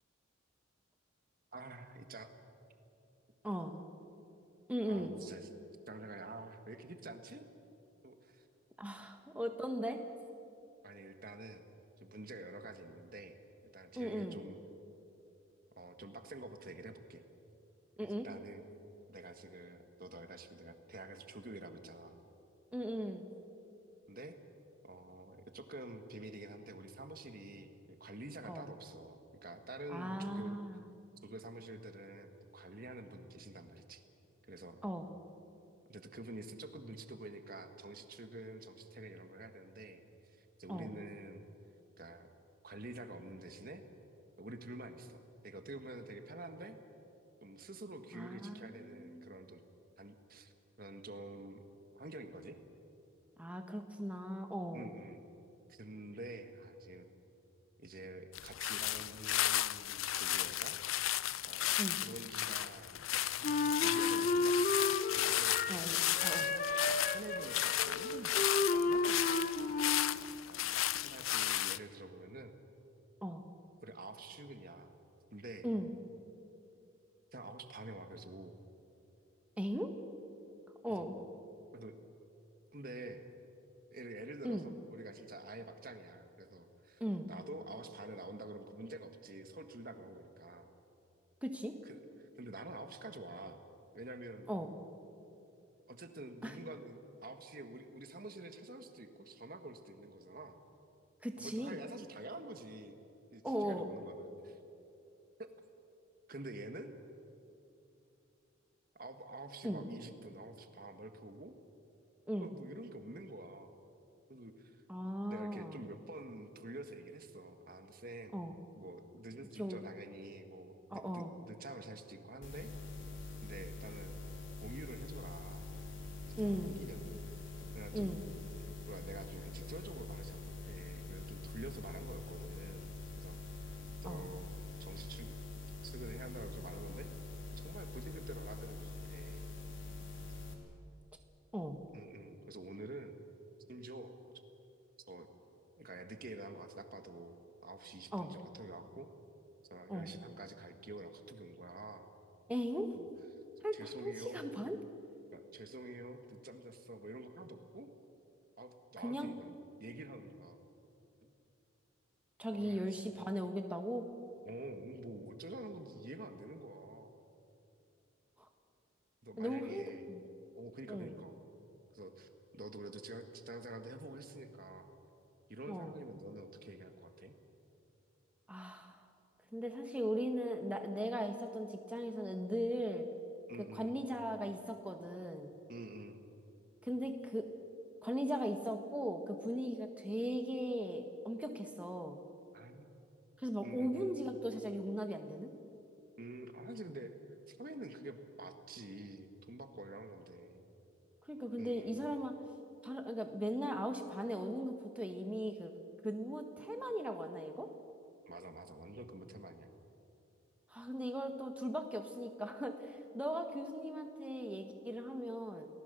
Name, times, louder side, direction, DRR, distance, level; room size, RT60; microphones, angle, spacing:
voice 1, 1.5-2.3 3.4-3.7 4.9-5.5 5.9-7.5 8.0-8.5 10.8-11.7 12.0-13.4 13.6-14.6 15.8-17.2 18.0-18.7 19.1-22.3 24.1-24.4 24.8-30.6 31.2-34.0 34.5-34.8 35.9-41.4 42.0-42.3 42.6-43.8 44.4-46.8 47.4-49.6 50.0-50.5 50.8-51.6 51.9-52.6 54.7-55.2 55.7-57.1 57.8-60.8 61.4-64.6 65.1-65.6 66.8-68.3 68.7-69.8 70.5-72.6 73.8-74.9 75.3-75.7 77.3-78.6 81.0-81.1 81.7-81.9 82.7-83.3 83.9-90.7 91.8-93.6 93.9-94.5 95.9-100.6 101.4-103.0 103.3-104.6 106.3-106.9 109.0-111.5 112.4-113.8 114.3-114.8 115.3-118.4 118.7-122.7 123.4-124.1 124.6-125.7 126.3-127.2 127.7-128.1 128.6-132.9 133.2-135.3 135.8-137.1 137.5-139.5 141.9-143.2 143.7-144.2 145.1-145.3 145.8-147.3 147.6-149.1 149.7-152.1 152.9-153.1 153.7-154.4 155.3-157.9 158.6-160.6 161.2-161.3 162.5-163.0 164.4-167.2 169.2-170.1 170.6-171.4 171.9-174.9 175.5-177.3 183.5-184.0 185.7-186.3 192.5-193.0 193.6-194.1 196.2-197.1 197.5-200.7 201.6-202.0 208.3-209.7, right 2 dB, 45° right, 7 dB, 1.6 m, -49 dB
voice 2, 3.4-3.8 4.7-5.1 8.8-10.0 13.9-14.4 18.0-18.3 22.7-23.2 28.5-28.6 29.9-30.9 34.8-35.1 40.7-40.9 48.1-49.3 53.4-54.9 61.8-62.0 65.7-66.5 73.2-73.4 75.6-75.9 79.6-79.9 80.8-81.2 84.4-84.6 87.0-87.3 91.4-91.7 94.5-94.7 96.4-96.6 101.2-101.8 103.4-103.9 109.6-109.8 112.3-112.5 114.9-115.8 118.3-118.6 119.6-119.8 120.9-121.3 126.3-126.8 127.9-128.2 134.0-134.3 141.5-141.8 148.1-148.3 149.9-150.1 152.5-152.9 153.6-154.8 159.0-159.3 162.4-164.1 168.4-168.5 169.4-170.2 170.9-171.2 175.7-175.9 178.5-179.0 179.5-183.1 183.7-185.5 186.8-187.5 188.0-192.2 193.4-195.5 201.3-202.3 202.8-205.7 206.0-207.7 210.7-215.7, equal, 5° right, 4 dB, 1.6 m, -38 dB
sound 1, 58.3-71.8, left 13 dB, 85° left, 0.5 m, -34 dB
Wind instrument woodwind instrument, 63.4-65.9 66.2-70.3, left 3 dB, 40° left, 0.7 m, -33 dB
sound 2, 122.4-140.5, left 2 dB, 70° left, 3.1 m, -45 dB
29.0 x 19.0 x 6.9 m, 2.7 s
head